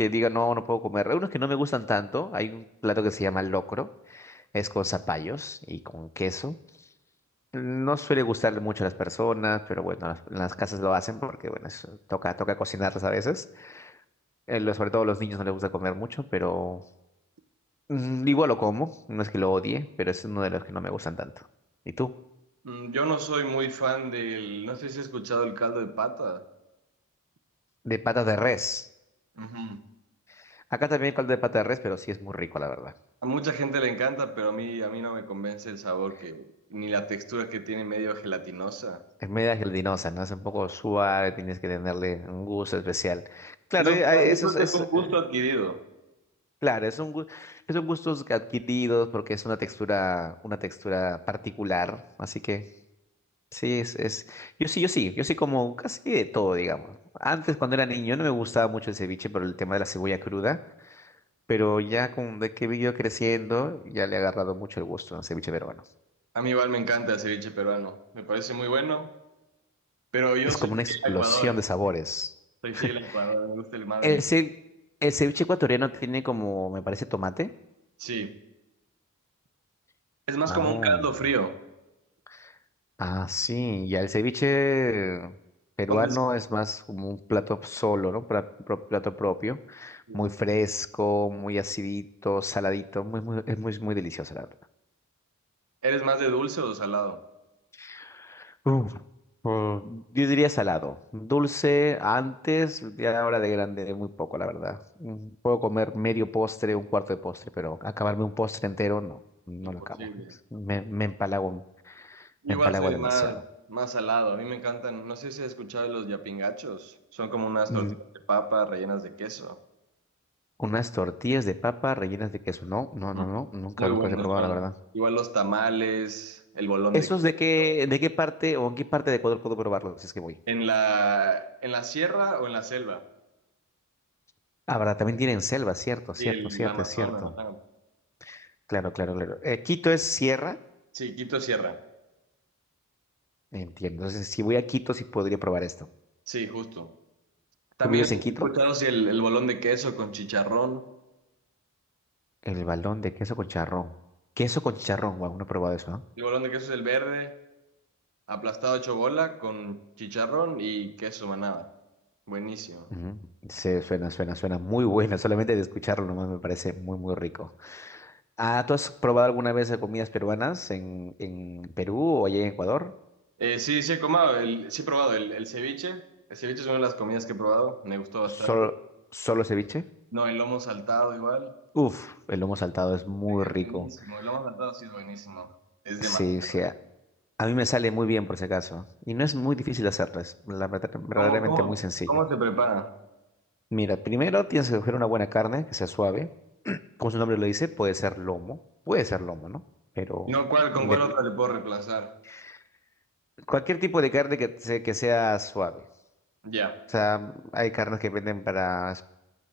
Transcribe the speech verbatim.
que diga, no, no puedo comer. Hay unos que no me gustan tanto. Hay un plato que se llama locro. Es con zapallos y con queso. No suele gustarle mucho a las personas, pero bueno, las, las casas lo hacen porque, bueno, es- toca, toca cocinarlas a veces. Eh, lo- sobre todo a los niños no les gusta comer mucho, pero mm, igual lo como. No es que lo odie, pero es uno de los que no me gustan tanto. ¿Y tú? Mm, Yo no soy muy fan del, no sé si has escuchado el caldo de pata. De patas de res. Ujú. Acá también hay caldo de pata de res, pero sí es muy rico, la verdad. A mucha gente le encanta, pero a mí, a mí no me convence el sabor que, ni la textura que tiene medio gelatinosa. Es media gelatinosa, ¿no? Es un poco suave, tienes que tenerle un gusto especial. Claro, eh, Yo, eh, yo eso es, creo que es un es- gusto adquirido. claro, es un, gu- son gustos adquiridos porque es una textura, una textura particular, así que sí, es, es, yo sí, yo sí, yo sí como casi de todo, digamos. Antes, cuando era niño, no me gustaba mucho el ceviche por el tema de la cebolla cruda, pero ya con de que he ido creciendo, ya le he agarrado mucho el gusto al ceviche peruano. A mí igual me encanta el ceviche peruano, me parece muy bueno, pero yo Es soy como una fiel a explosión de Ecuador, sabores. soy fiel a Ecuador, me gusta el mar El, en... ce- el ceviche ecuatoriano tiene como, me parece, tomate. Sí, es más como un caldo Ah, frío. ah, sí, ya el ceviche ¿Dónde es? peruano es más como un plato solo, ¿no? Pra- pro- plato propio, muy fresco, muy acidito, saladito, muy, muy, es muy, muy delicioso, la verdad. ¿Eres más de dulce o salado? Uf, oh, yo diría salado. Dulce antes, ya ahora de grande, muy poco, la verdad. Mm, Puedo comer medio postre, un cuarto de postre, pero acabarme un postre entero, no, no lo acabo. Imposible. Me, me empalago, me Igual empalago soy más, demasiado. más salado. A mí me encantan. No sé si has escuchado de los yapingachos. Son como unas tortillas Mm, de papa rellenas de queso. Unas tortillas de papa rellenas de queso. No, no, no, no, nunca, Muy nunca los he buenos probado, la son. verdad. Igual los tamales, el bolón de ¿Esos de queso. qué, de qué parte o en qué parte de Ecuador puedo probarlos si es que voy? ¿En la, en la sierra o en la selva? Ah, verdad, también tienen selva, cierto, Sí, cierto, el, el cierto, es Amazonas. cierto. Ajá. Claro, claro, claro. Eh, Quito es sierra. Sí, Quito sierra. Entiendo. Entonces, si voy a Quito, sí podría probar esto. Sí, justo. ¿Tú También vives en he Quito? escuchado si el, el bolón de queso con chicharrón. El balón de queso con charrón. Queso con chicharrón, wow, no he probado eso, ¿no? El bolón de queso es el verde, aplastado hecho bola con chicharrón y queso manada. Buenísimo. Ujú. Sí, suena, suena, suena muy bueno. Solamente de escucharlo nomás me parece muy, muy rico. Ah, ¿tú has probado alguna vez de comidas peruanas en, en Perú o allá en Ecuador? Eh, sí, sí he comido, el, sí he probado el, el ceviche. El ceviche es una de las comidas que he probado, me gustó bastante. ¿Solo, solo ceviche? No, el lomo saltado igual. Uf, el lomo saltado es muy Es rico. buenísimo, el lomo saltado sí es buenísimo. Es Sí, sí. demasiado. A a mí me sale muy bien por si acaso. Y no es muy difícil hacerlo, es la verdad- ¿Cómo, verdaderamente muy cómo, sencillo. cómo se prepara? Mira, primero tienes que coger una buena carne que sea suave. Como su nombre lo dice, puede ser lomo. Puede ser lomo, ¿no? No, Pero ¿cuál, con cuál otra de- le puedo reemplazar? cualquier tipo de carne que, se- que sea suave. Ya. O sea, hay carnes que venden para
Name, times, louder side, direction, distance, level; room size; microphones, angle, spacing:
voice 1, 0.0-6.6 7.5-13.9 14.5-16.8 17.9-21.3 22.0-22.1 27.8-28.9 30.4-32.9 39.2-45.1 46.6-52.6 53.5-60.6 60.8-61.1 61.5-65.7 70.4-72.3 72.7-73.3 74.0-74.5 75.0-77.5 80.5-81.0 82.3-82.5 83.0-85.3 85.8-94.5 97.8-99.0 99.4-109.2 109.5-110.1 110.5-113.3 117.7-118.0 120.6-124.7 126.9-130.4 134.7-137.3 138.2-140.6 143.5-145.7 147.8-148.5 152.5-153.9 154.4-156.0 162.9-172.9 178.3-178.7 179.1-179.8 181.8-184.3 186.0-186.7 187.4-192.1 193.7-196.3 196.6-198.6 198.9-199.6 200.0-200.3 200.8-201.0 202.3-202.6 203.5-205.8 206.9-209.0, left 2 dB, 10° left, 0.5 m, -28 dB
voice 2, 22.6-26.4 29.4-29.8 33.2-39.0 40.6-40.7 43.8-45.8 66.3-69.1 70.1-71.6 72.6-74.2 78.0-78.4 80.3-81.6 85.9-86.2 90.1-90.3 95.8-97.2 109.6-110.3 112.4-113.4 113.7-117.9 118.3-119.6 123.1-123.2 123.8-124.6 124.9-127.1 127.6-127.7 130.5-133.0 136.2-137.6 140.9-141.8 146.3-146.9 147.8-148.1 148.4-150.8 156.2-157.3 158.3-161.6 162.3-162.9 173.4-176.0 176.3-178.5 180.1-181.5 183.4-185.5 185.9-186.2 186.5-186.6 191.2-191.7 192.1-192.9 200.3-202.1 206.4-206.8, right 4 dB, 85° right, 1.1 m, -27 dB
14.5 x 12.0 x 8.0 m
head